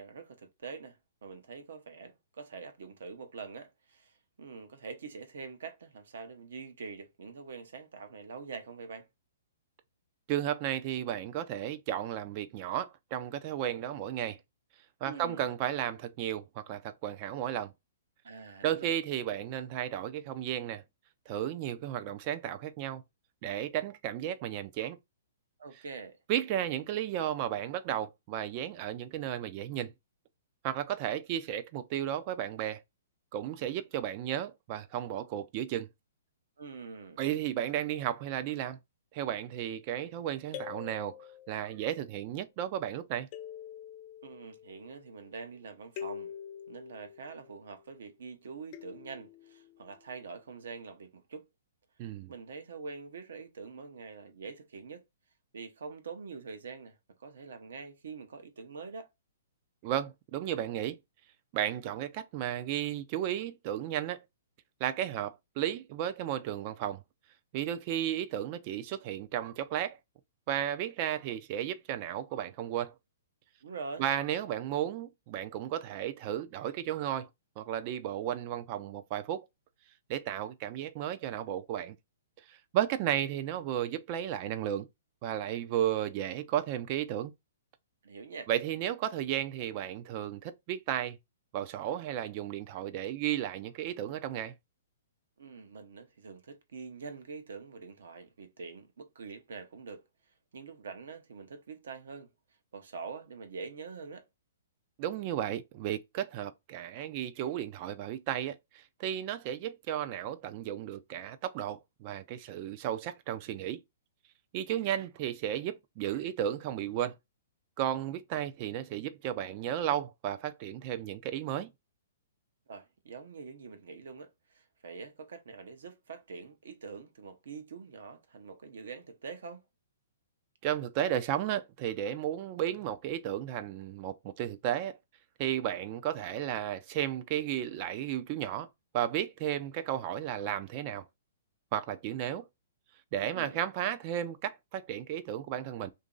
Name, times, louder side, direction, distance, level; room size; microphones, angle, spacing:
voice 1, 0.0-9.1 15.0-15.5 18.2-18.9 25.6-26.2 36.6-37.2 44.2-46.3 46.7-51.5 52.3-55.0 55.5-59.1 73.6-74.0 88.0-88.5 95.4-100.0 100.5-102.3 102.7-104.3 122.7-129.6 143.2-143.6, right 5 dB, 75° right, 0.8 m, -45 dB
voice 2, 10.3-14.4 15.0-17.7 18.6-20.8 21.3-23.0 23.4-25.0 26.3-29.9 30.6-32.8 33.3-35.9 37.2-38.8 39.1-41.2 41.5-43.3 52.0-52.3 59.8-61.0 61.5-64.2 64.8-67.0 67.5-70.0 70.5-73.0 74.0-77.3 77.6-79.4 80.1-82.0 82.5-84.9 85.2-87.3 88.5-91.2 91.5-94.5 105.0-113.8 114.5-117.1 117.8-121.7 130.6-135.0 135.4-138.7 138.9-141.0 141.7-142.5 143.1-145.9, right 11 dB, 40° right, 0.5 m, -34 dB
sound 1, 40.5-42.0 43.3-45.3 46.0-48.1 48.7-50.1, left 9 dB, 40° left, 0.5 m, -46 dB
2.9 x 2.6 x 3.7 m
hypercardioid pair, 130°, 0 cm